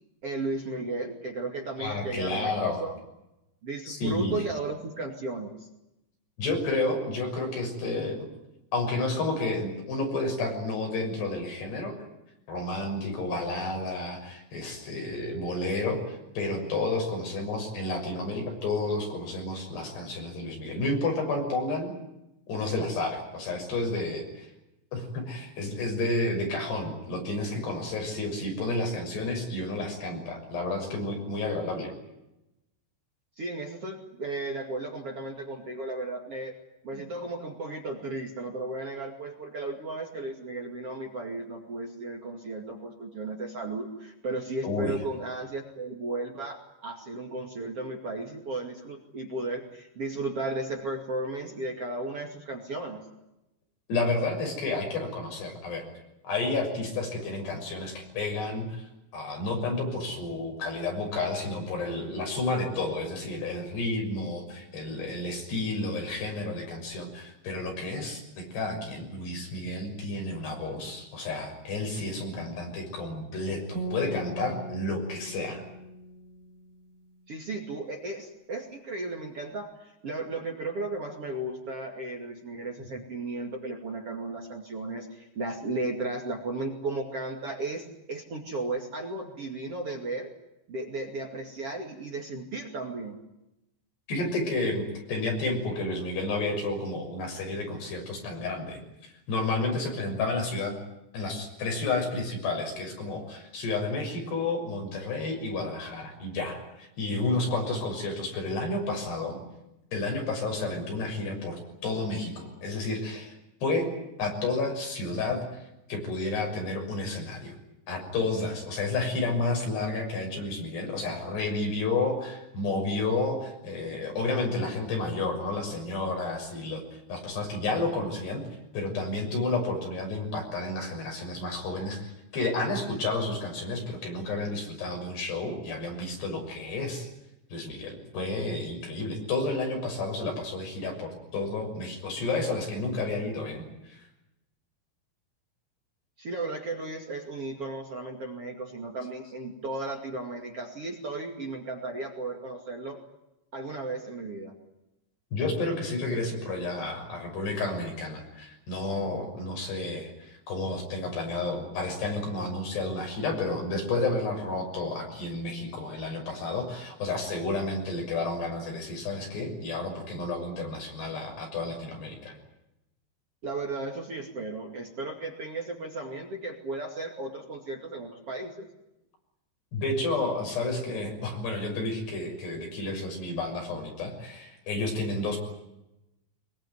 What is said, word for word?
eh, Luis Miguel, que creo que también Ah, sería claro. famoso. Disfruto y Sí, adoro sus canciones. yo creo, yo creo que este, aunque no es como que uno puede estar no dentro del género, romántico, balada, este, bolero, pero todos conocemos, en Latinoamérica, todos conocemos las canciones de Luis Miguel. No importa cuál pongan, uno se las sabe. O sea, esto es de, es, es de, de cajón, lo tienes que conocer sí o sí. Ponen las canciones y uno las canta. La verdad es que muy, muy agradable. Sí, en eso estoy eh, de acuerdo completamente contigo, la verdad. Eh, me siento como que un poquito triste, no te lo voy a negar, pues, porque la última vez que Luis Miguel vino a mi país no pude ir al concierto por cuestiones de salud, pero sí espero Uy. con ansias que él vuelva a hacer un concierto en mi país y poder, disfrut- y poder disfrutar de ese performance y de cada una de sus canciones. La verdad es que hay que reconocer, a ver, hay artistas que tienen canciones que pegan, ah, no tanto por su calidad vocal, sino por el- la suma de todo, es decir, el ritmo, el, el estilo, el género de canción. Pero lo que es de cada quien, Luis Miguel tiene una voz, o sea, él sí es un cantante completo, puede cantar lo que sea. Sí, sí, tú, e- es, es increíble, me encanta. Lo, lo que creo que lo que más me gusta eh, de Luis Miguel es ese sentimiento que le pone a cada una de las canciones, las letras, la forma en cómo canta, es, es un show, es algo divino de ver, de, de, de apreciar y, y de sentir también. Fíjate que tenía tiempo que Luis Miguel no había hecho como una serie de conciertos tan grande. Normalmente se presentaba en la ciudad, en las tres ciudades principales, que es como Ciudad de México, Monterrey y Guadalajara, y ya. Y unos cuantos conciertos, pero el año pasado, el año pasado se aventó una gira por todo México. Es decir, fue a toda ciudad que pudiera tener un escenario. A todas. O sea, es la gira más larga que ha hecho Luis Miguel. O sea, revivió, movió, eh, obviamente la gente mayor, ¿no? Las señoras y lo- las personas que ya lo conocían, pero también tuvo la oportunidad de impactar en las generaciones más jóvenes que han escuchado sus canciones, pero que nunca habían disfrutado de un show y habían visto lo que es Luis Miguel. Fue increíble. Todo el año pasado se la pasó de gira por todo México, ciudades a las que nunca había ido, ¿eh? Sí, la verdad que Luis es un ícono no solamente en México, sino también en toda Latinoamérica. Sí estoy y me encantaría poder conocerlo alguna vez en mi vida. Yo espero que sí regrese por allá a, a República Dominicana. No, no sé cómo tenga planeado para este año como ha anunciado una gira, pero después de haberla roto aquí en México el año pasado, o sea, seguramente le quedaron ganas de decir, ¿sabes qué? Y ahora, ¿por qué no lo hago internacional a, a toda Latinoamérica? La verdad, eso sí espero. Espero que tenga ese pensamiento y que pueda hacer otros conciertos en otros países. De hecho, sabes que, bueno, yo te dije que, que The Killers es mi banda favorita. Ellos tienen dos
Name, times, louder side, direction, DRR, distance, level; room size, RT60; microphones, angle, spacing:
voice 1, 0.2-2.5 2.8-2.9 3.6-5.7 33.4-36.6 36.8-53.1 77.3-90.3 90.7-93.2 146.2-153.0 153.5-154.5 173.4-178.7, right 2 dB, 40° right, 2 dB, 2.8 m, -35 dB
voice 2, 1.8-2.8 3.9-4.4 6.4-8.3 8.7-11.9 12.5-21.9 22.5-24.5 24.9-31.9 36.9-37.0 44.6-44.9 53.9-55.9 56.2-58.9 59.1-75.6 94.1-100.8 101.1-109.4 109.9-113.3 113.6-113.9 114.2-115.6 115.9-117.5 117.9-126.8 127.1-128.4 128.7-132.0 132.3-137.1 137.5-144.0 155.3-172.3 179.7-185.4, left 2 dB, 65° left, 2 dB, 8.5 m, -31 dB
sound 1, 73.7-76.9, right 1 dB, 20° right, 5.1 m, -39 dB
24.0 x 22.0 x 9.5 m, 0.91 s
omnidirectional pair, 5.1 m